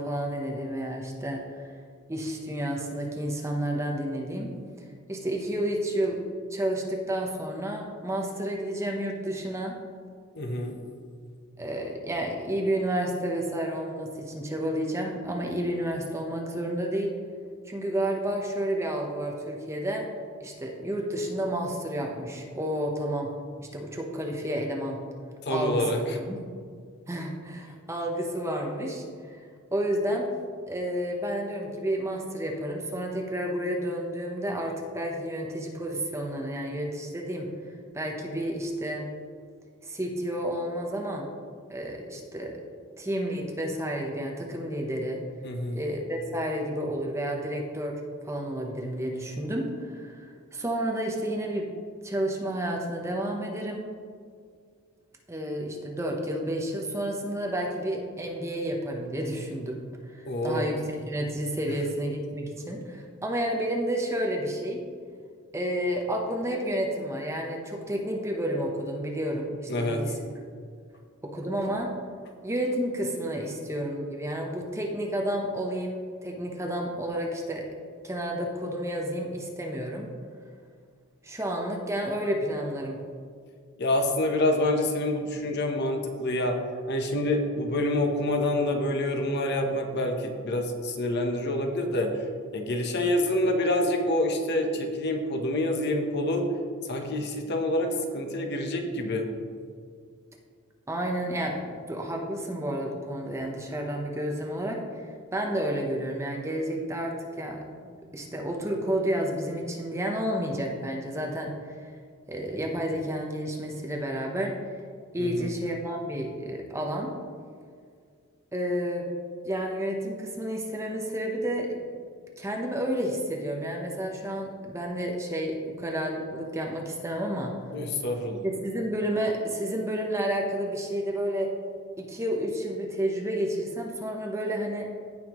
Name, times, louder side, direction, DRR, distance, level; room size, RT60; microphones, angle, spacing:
voice 1, 0.0-1.7 2.1-4.5 5.1-6.2 6.5-9.7 11.6-17.1 17.7-20.1 20.4-23.3 23.7-25.0 25.5-25.8 26.3-26.4 27.1-29.4 29.7-30.3 30.7-37.5 37.9-39.0 39.8-41.3 41.7-42.6 43.0-45.2 45.7-48.0 48.2-51.7 52.0-53.8 55.3-59.8 60.1-64.8 65.5-70.4 71.2-71.9 72.4-77.7 78.0-80.1 81.2-83.0 100.9-104.8 105.3-111.9 112.3-114.5 115.1-117.1 118.5-119.1 119.4-121.8 122.4-127.5 128.4-131.5 132.0-134.9, right 1 dB, 15° right, 0 dB, 0.9 m, -30 dB
voice 2, 10.3-10.8 25.4-26.2 45.4-45.8 60.2-60.6 69.7-70.0 83.8-86.6 86.9-92.2 92.5-96.5 96.9-99.3 115.2-115.5 127.7-128.5, left 1 dB, 50° left, 4 dB, 1.0 m, -27 dB
15.5 x 5.7 x 3.1 m, 2.1 s
head